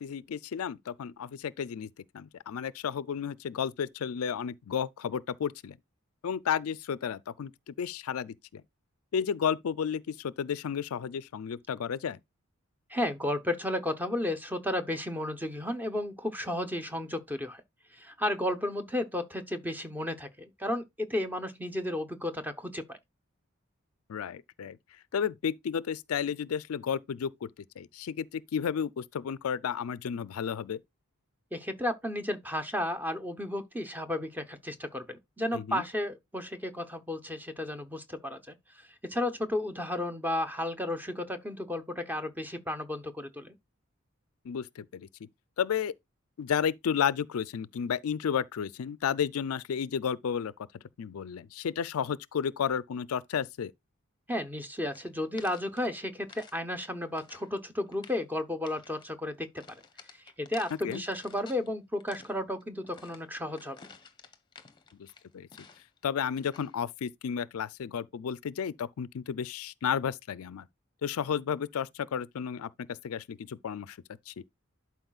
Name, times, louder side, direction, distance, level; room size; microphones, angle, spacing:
voice 1, 0.0-5.8 6.2-8.6 9.1-12.2 24.1-24.8 25.1-27.5 27.8-30.8 35.5-35.8 44.4-45.1 45.6-45.9 46.4-53.7 60.8-61.0 65.0-65.1 65.3-65.5 66.0-70.7 71.0-72.7 73.0-74.0 74.3-74.4, left 7 dB, 90° left, 0.4 m, -32 dB
voice 2, 12.9-17.6 17.9-23.0 31.5-43.5 54.3-59.8 60.4-63.8, left 1 dB, 10° right, 0.8 m, -33 dB
sound 1, 54.9-56.6 56.9-57.5 57.9-58.3 58.6-59.1 59.6-61.7 62.0-66.0 66.4-66.8, left 5 dB, 20° left, 0.9 m, -53 dB
11.5 x 4.6 x 2.3 m
head